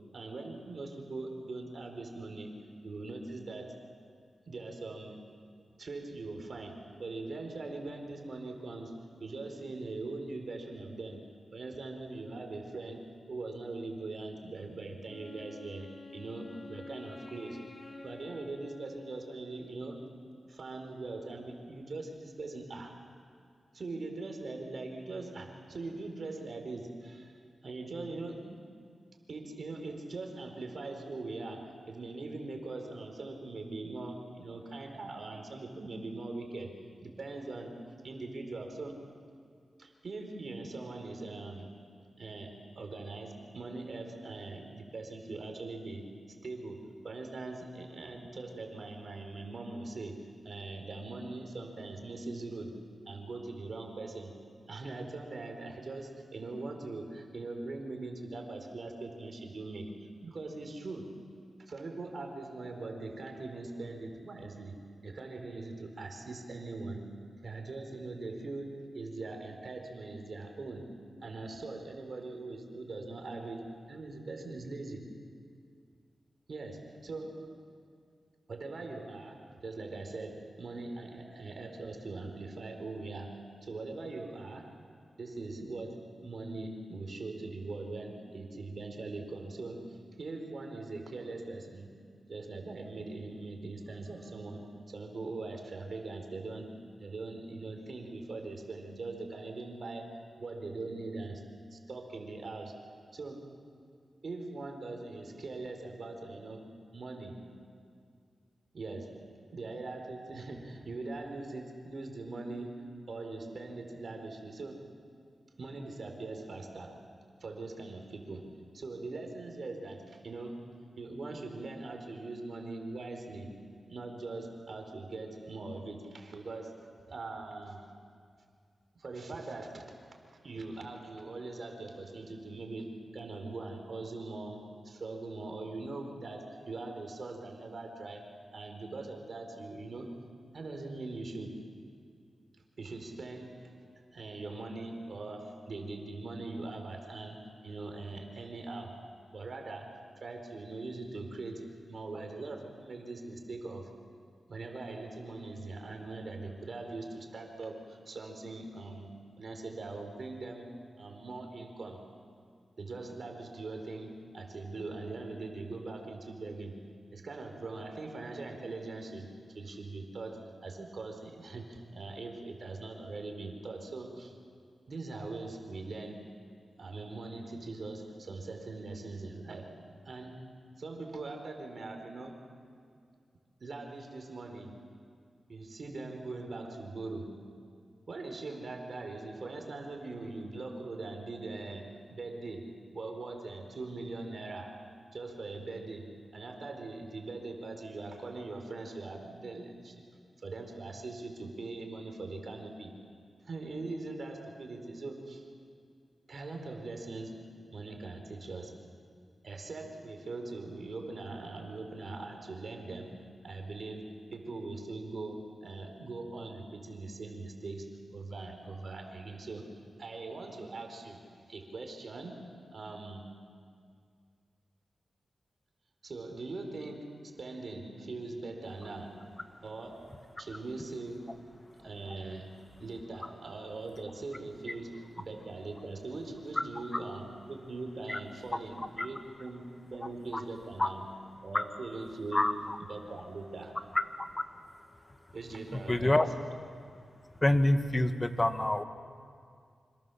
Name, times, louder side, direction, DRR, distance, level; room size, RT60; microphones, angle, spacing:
voice 1, 0.1-2.5 2.8-3.8 4.5-5.3 5.8-17.6 18.0-20.0 20.5-23.0 23.7-27.4 27.6-28.6 29.3-39.1 39.8-41.8 42.2-46.2 46.4-52.8 53.0-54.3 54.7-61.2 61.6-67.1 67.4-70.9 71.2-75.1 76.5-77.7 78.5-84.8 85.2-91.9 92.3-101.4 101.7-103.6 104.2-107.6 108.7-115.0 115.6-117.0 117.4-120.7 121.0-123.6 123.9-127.9 128.9-130.0 130.3-140.2 140.5-141.6 142.8-153.9 154.5-159.1 159.4-162.0 162.8-166.8 167.1-169.3 169.5-174.3 174.9-176.2 176.8-180.5 180.8-182.4 183.6-184.8 185.5-187.5 188.1-200.0 200.4-202.9 203.4-205.5 206.3-208.8 209.4-221.2 221.5-222.4 222.7-223.4 226.0-229.3 229.6-231.4 231.8-241.1 241.4-242.5 242.9-243.8 245.3-246.2, right 3 dB, 60° right, 4 dB, 4.2 m, -42 dB
Wind instrument woodwind instrument, 15.1-19.9, left 3 dB, 45° left, 2.9 m, -49 dB
voice 2, 242.3-242.8 243.9-244.4 245.7-246.3 247.4-248.8, left 1 dB, 25° left, 8 dB, 1.7 m, -27 dB
27.0 x 25.5 x 7.2 m, 2.2 s
cardioid pair, 60°, 0 cm